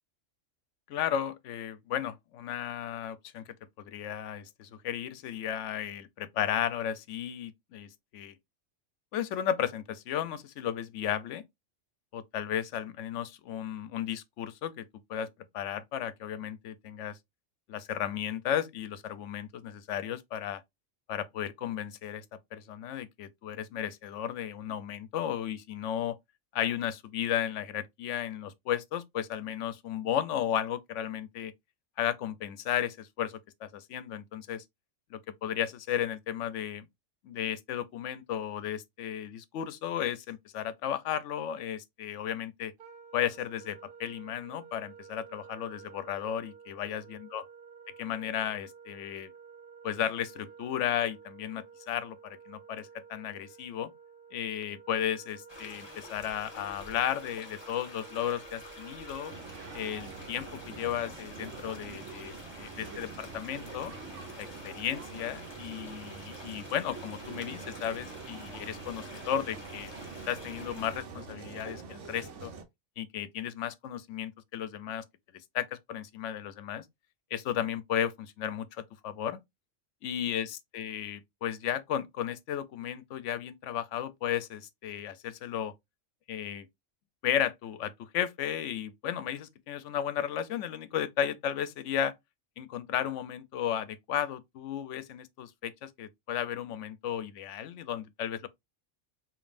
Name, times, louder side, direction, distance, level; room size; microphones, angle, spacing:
voice 1, 0.9-8.3 9.1-11.4 12.1-15.3 15.5-17.2 17.7-20.6 21.1-22.2 22.5-26.2 26.5-31.5 32.0-34.6 35.1-36.9 37.2-42.7 43.1-47.4 48.0-49.3 49.8-53.9 54.3-59.3 59.7-63.9 64.4-69.9 70.3-72.5 73.0-75.0 75.5-76.8 77.3-79.4 80.0-85.7 86.3-86.7 87.2-92.1 92.6-98.5, left 10 dB, 80° left, 0.9 m, -34 dB
Wind instrument woodwind instrument, 42.8-60.9, right 6 dB, 50° right, 0.9 m, -52 dB
sound 1, 55.5-71.0, left 2 dB, 20° left, 1.2 m, -48 dB
sound 2, 59.3-72.6, right 5 dB, 75° right, 1.1 m, -45 dB
5.2 x 2.8 x 2.5 m
omnidirectional pair, 1.3 m